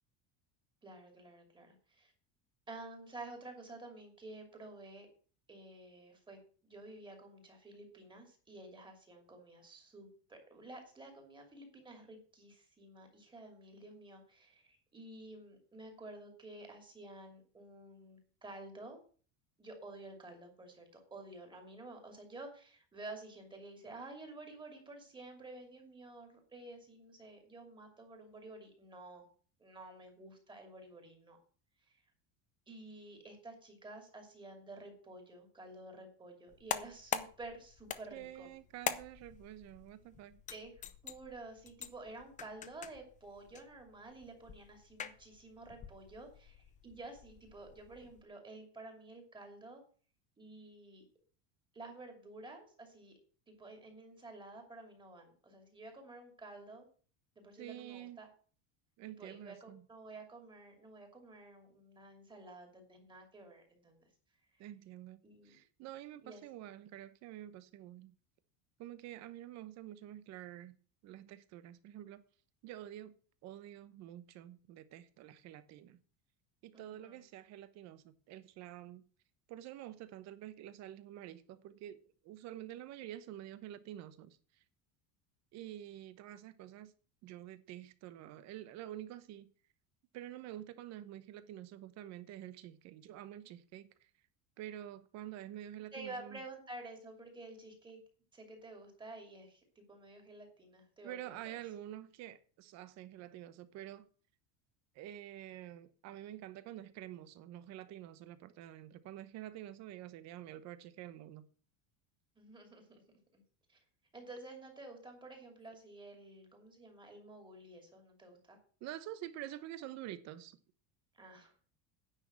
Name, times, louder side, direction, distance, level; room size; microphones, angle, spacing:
voice 1, 0.8-2.1 2.7-5.1 5.5-19.0 19.6-29.3 29.6-31.4 32.7-38.5 40.5-49.8 50.4-51.0 51.7-53.1 53.5-56.9 57.4-58.3 59.2-64.1 64.5-64.6 65.2-65.6 66.2-66.4 76.7-77.2 95.9-98.0 98.3-101.6 112.4-113.0 113.3-113.4 113.7-113.8 114.1-118.6 121.1-121.5, right 2 dB, 10° right, 2.6 m, -51 dB
sound 1, 36.5-48.2, left 8 dB, 20° left, 0.5 m, -45 dB
voice 2, 38.1-40.4 57.6-58.2 59.0-59.8 64.6-68.1 68.8-70.8 71.0-72.2 72.6-73.1 73.4-76.0 76.6-79.0 79.5-84.4 85.5-86.9 87.2-89.5 90.1-94.1 94.6-96.4 101.0-104.1 104.9-111.5 118.8-120.6, right 12 dB, 40° right, 1.0 m, -48 dB
9.9 x 6.2 x 7.4 m
cardioid pair, 170°, 40 cm